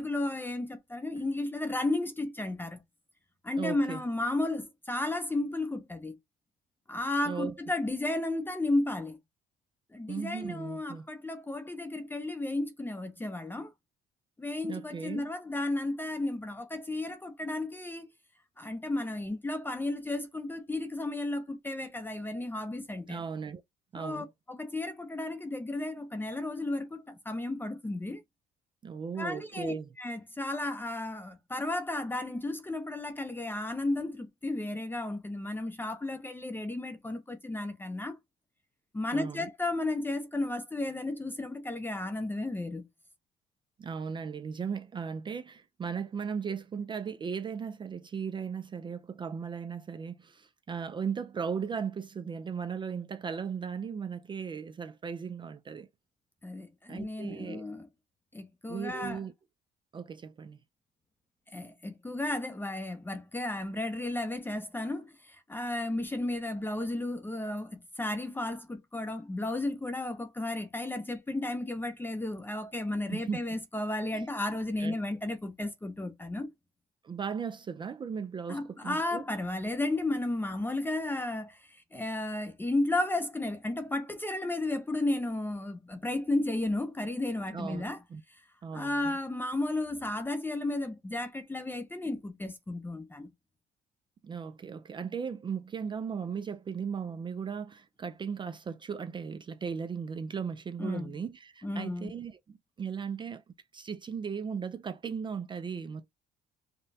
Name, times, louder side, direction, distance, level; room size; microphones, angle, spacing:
voice 1, 0.0-2.8 3.4-6.2 6.9-9.2 9.9-13.7 14.4-18.1 18.6-23.2 24.0-28.2 29.2-38.2 38.9-42.8 56.4-57.9 58.3-59.2 61.5-76.5 78.5-88.0 88.7-93.3 100.8-101.1 101.6-102.1, left 2 dB, 10° left, 0.6 m, -33 dB
voice 2, 3.6-4.0 7.2-7.6 10.1-11.1 14.6-15.3 23.1-23.6 23.9-24.3 28.8-29.9 39.1-39.5 43.8-55.9 56.9-57.6 58.7-59.3 59.9-60.6 73.1-73.4 74.1-74.3 74.8-75.0 77.0-79.2 87.5-88.2 88.6-89.2 94.2-103.4 103.7-106.1, right 6 dB, 30° right, 0.4 m, -37 dB
5.1 x 2.2 x 2.7 m
cardioid pair, 110°, 17 cm